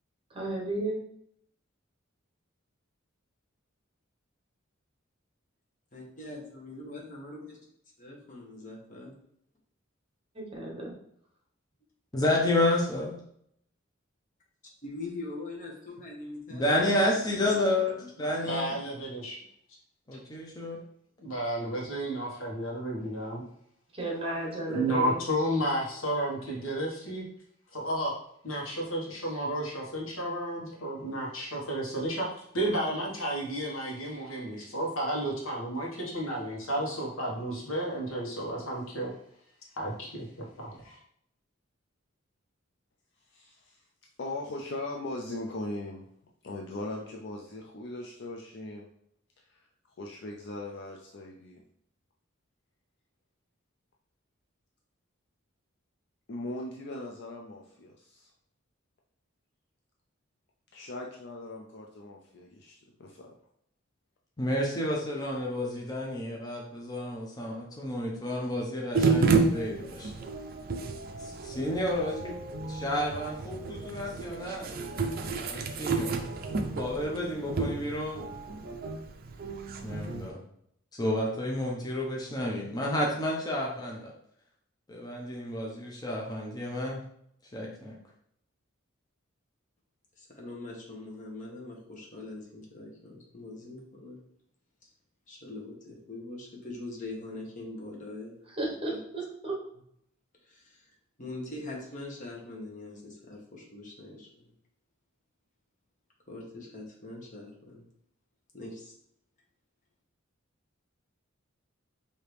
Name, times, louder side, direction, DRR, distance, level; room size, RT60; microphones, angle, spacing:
voice 1, 0.3-1.0 10.3-11.0 23.9-25.2 98.5-99.6, right 1 dB, 25° right, -1 dB, 1.0 m, -33 dB
voice 2, 5.9-7.6 8.0-9.2 14.8-17.6 17.9-18.4 90.2-94.2 94.8-94.9 95.3-98.4 100.4-100.9 101.2-104.5 106.3-107.8 108.5-108.9, left 2 dB, 40° left, -2 dB, 1.1 m, -43 dB
voice 3, 12.1-13.2 16.5-18.7 20.1-20.8 64.4-70.1 71.4-72.3 72.7-74.7 75.5-76.2 76.8-78.3 79.8-80.4 80.9-84.1 84.9-87.0 87.5-87.9, left 1 dB, 20° left, -2 dB, 0.7 m, -30 dB
voice 4, 18.5-19.4 21.2-23.4 24.7-27.2 27.7-28.1 28.4-32.3 32.5-39.1 39.8-40.3 40.6-41.0, right 1 dB, 80° left, -2 dB, 1.3 m, -32 dB
voice 5, 44.2-46.0 46.4-48.9 50.0-51.6 56.3-58.3 60.7-63.3, left 2 dB, 55° left, 0 dB, 0.5 m, -39 dB
sound 1, 68.9-80.3, right 4 dB, 45° right, 0.4 m, -31 dB
4.9 x 2.8 x 3.2 m, 0.71 s
head